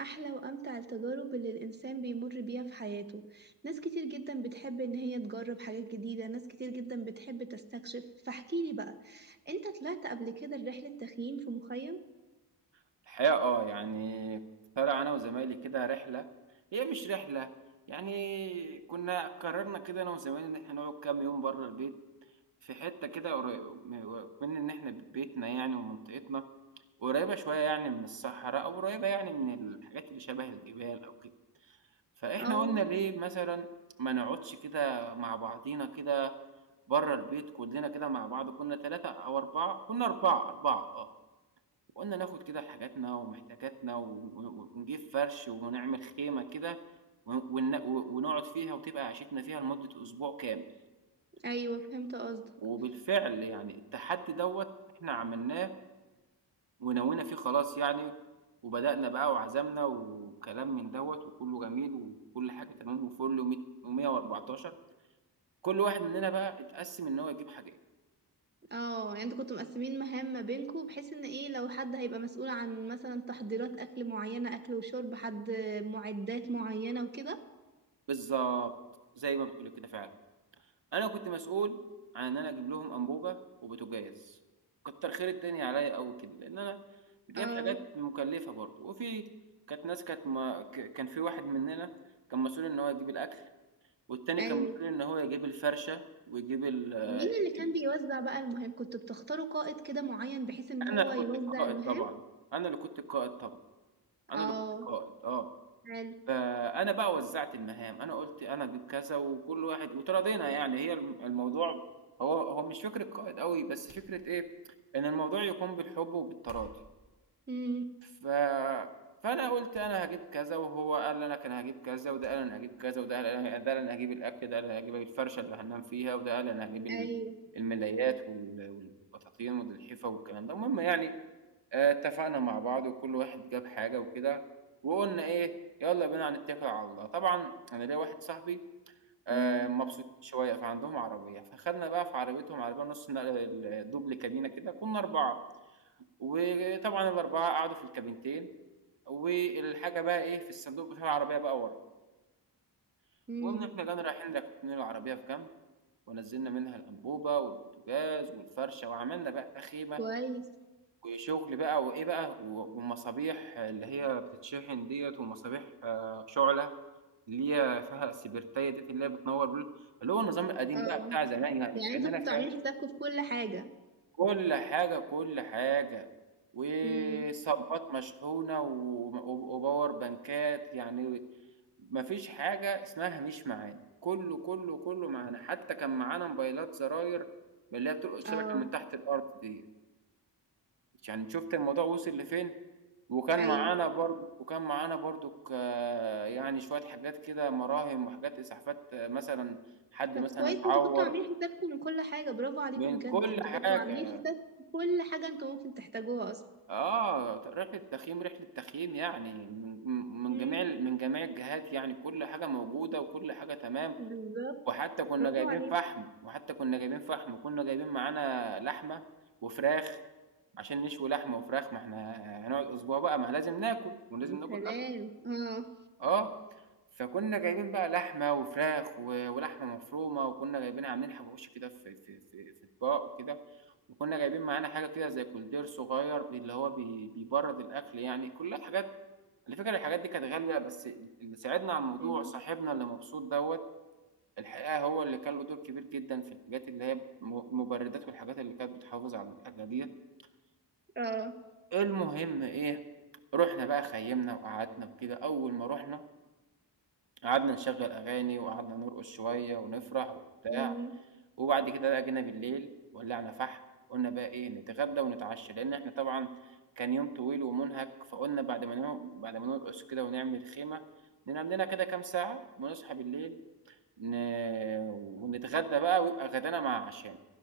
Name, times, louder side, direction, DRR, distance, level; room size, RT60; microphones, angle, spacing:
voice 1, 0.0-12.0 32.4-32.9 51.4-52.4 68.7-77.4 87.4-87.8 94.4-94.8 97.0-102.1 104.3-104.9 105.8-106.2 117.5-117.9 126.9-127.3 139.3-139.7 153.3-153.7 160.0-160.4 170.7-171.2 171.7-173.7 176.8-177.2 188.2-188.7 193.4-193.7 200.1-203.4 203.7-204.4 204.7-206.4 210.3-210.7 214.0-214.5 215.2-215.7 224.2-225.7 242.0-242.3 251.0-251.3 260.5-260.9, right 3 dB, 25° right, 7 dB, 0.9 m, -37 dB
voice 2, 13.1-14.4 14.8-16.3 16.7-17.5 17.9-21.9 22.6-26.4 27.0-31.3 32.2-33.7 34.0-36.3 36.9-41.1 42.0-46.8 47.3-50.6 52.6-54.7 55.0-55.7 56.8-58.1 58.6-63.6 63.8-64.7 65.6-67.8 78.1-78.8 79.2-80.1 80.9-81.8 82.1-84.4 84.8-86.8 87.3-89.3 89.7-91.9 92.3-93.4 94.1-97.7 100.8-101.3 101.6-102.2 102.5-103.6 104.3-104.5 104.9-105.5 106.3-111.8 112.2-114.5 114.9-116.7 118.2-118.9 119.2-127.1 127.5-128.9 129.4-131.1 131.7-134.4 134.8-135.5 135.8-138.6 139.3-139.9 140.2-145.4 146.2-148.5 149.1-151.7 153.4-155.5 156.1-157.6 157.9-160.0 161.0-166.7 167.3-169.7 170.0-172.5 174.2-176.0 176.5-181.2 181.8-187.3 187.7-189.6 191.0-192.5 193.1-199.6 199.9-201.1 202.8-204.2 206.7-214.0 214.7-219.0 219.4-220.0 220.5-224.8 226.0-226.3 227.0-232.5 232.8-233.4 234.0-238.9 239.5-243.6 244.4-249.9 251.7-252.8 253.3-256.0 257.2-260.8 261.4-263.6 263.9-266.3 266.8-270.8 271.3-273.4 273.7-277.2, right 6 dB, 85° right, 10 dB, 0.8 m, -34 dB
sound 1, 113.9-114.7 116.3-117.0 117.8-118.2 118.6-118.7 119.7-119.9 120.2-120.3 122.2-122.4 122.7-122.8, left 2 dB, 85° left, 2.3 m, -56 dB
15.5 x 6.0 x 9.7 m, 1.1 s
wide cardioid pair, 60°, 43 cm